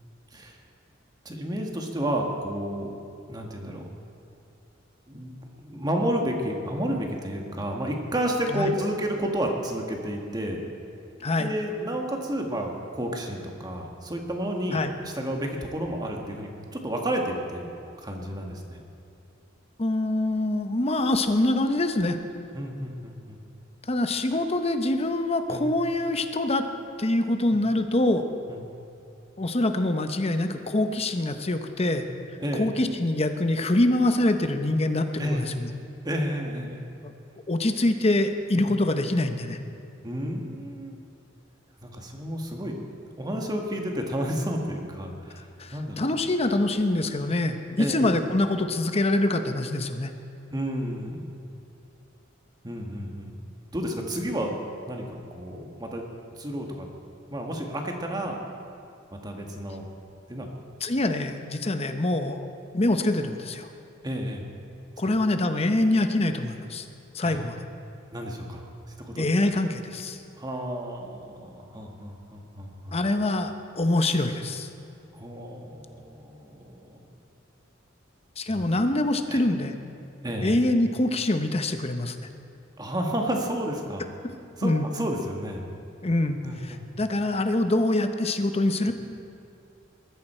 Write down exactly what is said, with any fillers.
ちょイメージとしては、こう、なんて言うんだろう。守るべき、守るべきというか、まあ、一貫してこうはい。続けることは続けていて、はい。で、なおかつ、まあ、好奇心とか、そういったものにはい。従うべきところもあるっていうふうに、ちょっと分かれてるっていう感じなんですね。うーん、まあ、そんな感じですね。うんうんうんうん。ただ仕事で自分はこういう人だっていうことになると、うん。おそらくもう間違いなく好奇心が強くて、え好奇心にえ。逆に振り回されてる人間だってことですよね。ええ。ええええええ。落ち着いていることができないんでね。うーん。なんかそれもすごい、お話を聞いてて楽しそうというか、なんだろう。楽しいのは楽しいんですけどね、いつまでええ。こんなこと続けられるかって話ですよね。うーん。うんうんうん。どうですか、次は何かこう、また移ろうとか、まあ、もし開けたら、また別のっていうのは次はね、実はね、もう目をつけてるんですよ。ええええ。これはね、多分永遠に飽きないと思います。最後まで。何でしょうか？一言で。エーアイ 関係です。はあ。はあはあはあはああれは面白いです。ほしかう。なるほど。も何でも知ってるんで、永ええ。遠に好奇心を満たしてくれますね。ああ、そうですか。そま、うん。そうですよね。うん。うんうん。だからあれをどうやって仕事にする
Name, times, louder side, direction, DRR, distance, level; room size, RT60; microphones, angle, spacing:
voice 1, 1.2-2.9 3.3-3.9 5.1-10.6 11.4-17.7 18.0-18.8 22.5-23.4 25.5-25.6 28.5-28.6 32.4-32.7 35.2-35.5 36.0-36.9 38.5-38.6 40.0-41.0 41.8-42.7 43.2-45.4 45.7-46.0 47.8-48.1 50.5-51.4 52.6-53.3 53.7-54.5 54.9-55.1 55.3-56.0 56.4-56.9 57.3-58.4 59.1-59.8 60.3-60.5 64.0-64.4 65.1-65.2 67.2-67.4 68.1-68.6 69.0-69.2 70.4-73.0 75.1-77.0 78.5-78.6 79.3-79.4 80.2-80.6 82.8-84.1 84.6-85.6 86.4-86.8, equal, 20° right, 1 dB, 1.6 m, -31 dB
voice 2, 11.2-11.5 14.7-14.9 19.8-22.2 23.9-26.7 27.0-28.2 29.4-32.0 32.5-35.4 37.0-37.1 37.5-39.6 45.6-50.1 60.8-62.5 62.7-63.7 65.0-66.9 67.1-67.6 69.2-70.2 72.9-74.7 78.4-79.7 80.4-82.2 84.6-84.9 86.0-88.9, left 1 dB, 30° left, 8 dB, 0.8 m, -25 dB
20.0 x 14.0 x 4.4 m, 2.6 s
head